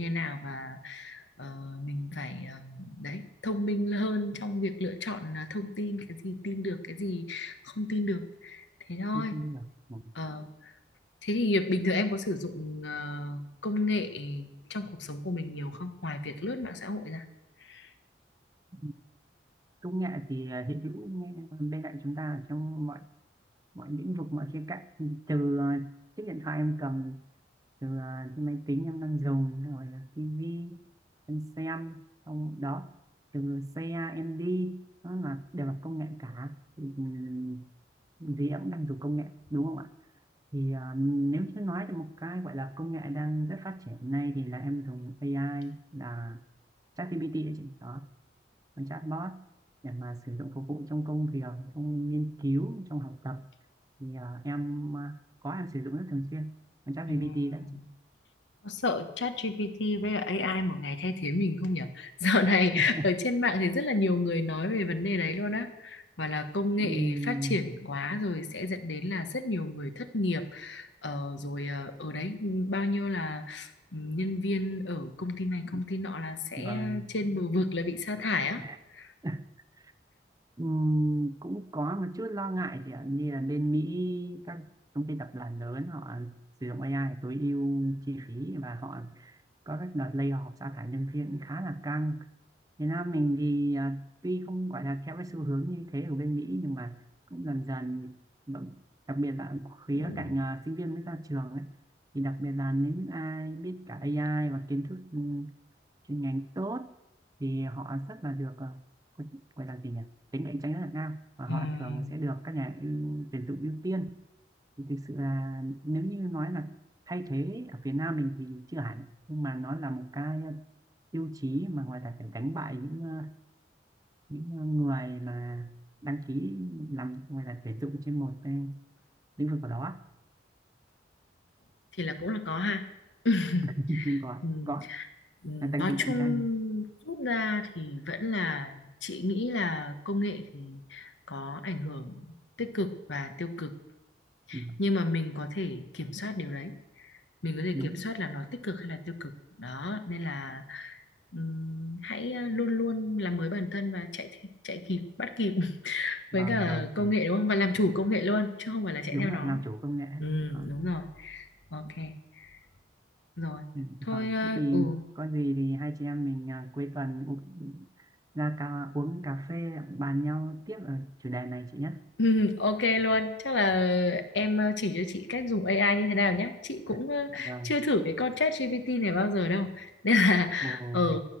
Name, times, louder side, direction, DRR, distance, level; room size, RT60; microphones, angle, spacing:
voice 1, 0.0-9.4 10.1-10.5 11.2-17.2 17.7-17.9 57.1-57.3 58.6-78.6 79.0-79.1 100.0-100.2 111.5-112.1 132.0-132.8 133.2-134.0 134.4-135.0 135.4-142.2 142.6-143.7 144.5-146.7 147.4-149.3 149.6-151.0 151.3-154.3 154.6-159.6 160.2-162.5 163.4-163.6 164.1-165.0 172.2-181.2, left 2 dB, 85° left, 9 dB, 1.4 m, -30 dB
voice 2, 9.1-10.0 18.7-18.9 19.8-23.1 23.7-27.2 27.8-30.8 31.3-32.9 33.3-37.7 38.2-39.9 40.5-46.4 47.0-48.1 48.8-49.4 49.8-53.5 54.0-56.6 56.9-57.8 62.4-63.1 66.8-67.6 75.7-75.8 76.6-77.1 78.6-78.8 79.2-79.5 80.6-84.7 84.9-89.4 89.7-92.3 92.8-97.0 97.3-98.2 98.5-98.8 99.1-101.7 102.1-105.5 106.1-106.9 107.4-108.8 109.2-114.2 114.8-116.8 117.1-120.6 121.1-123.4 124.3-125.8 126.0-128.8 129.4-130.0 133.8-134.9 135.6-136.5 144.5-144.8 147.7-148.0 156.3-157.1 159.1-160.3 160.5-160.7 163.7-168.1 168.3-172.0 177.4-177.8 180.6-181.2, right 1 dB, 20° right, 14 dB, 0.5 m, -33 dB
14.5 x 10.0 x 7.7 m, 0.96 s
head